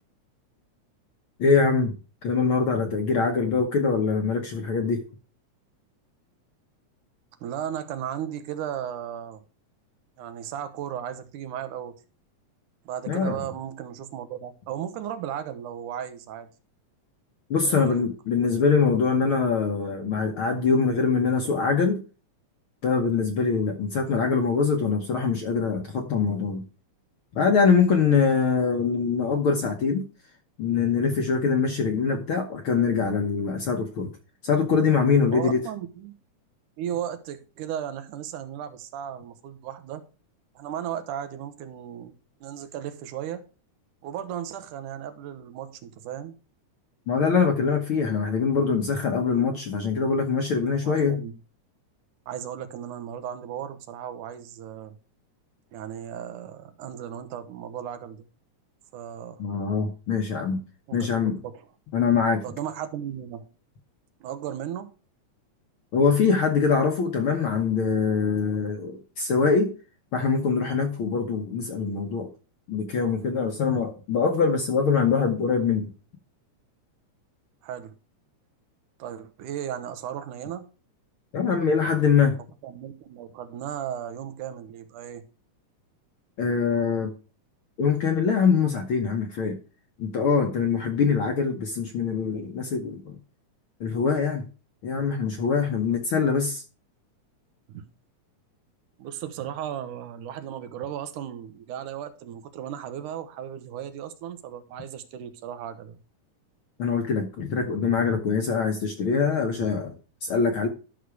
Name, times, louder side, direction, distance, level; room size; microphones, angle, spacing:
voice 1, 1.4-1.9 2.2-5.0 13.1-13.4 17.5-22.0 22.8-26.6 27.3-30.0 30.6-34.1 34.4-35.6 47.1-51.2 59.4-60.6 60.9-61.4 61.9-62.4 65.9-69.7 70.1-72.3 72.7-75.9 81.3-82.3 86.4-87.1 87.8-89.6 90.0-93.1 93.8-94.4 94.8-96.6 106.8-109.9 110.2-110.7, left 5 dB, 60° left, 1.4 m, -23 dB
voice 2, 7.4-9.4 10.2-12.0 12.9-16.5 17.6-18.1 35.3-36.1 36.8-40.0 40.6-42.1 42.4-43.4 44.0-46.3 50.8-51.3 52.3-55.0 55.7-58.2 58.9-59.4 60.9-61.7 62.4-63.5 64.2-64.9 77.6-77.9 79.0-80.7 82.6-85.2 97.7-97.8 99.0-106.0, right 10 dB, 85° right, 2.5 m, -35 dB
11.5 x 6.2 x 4.8 m
omnidirectional pair, 3.6 m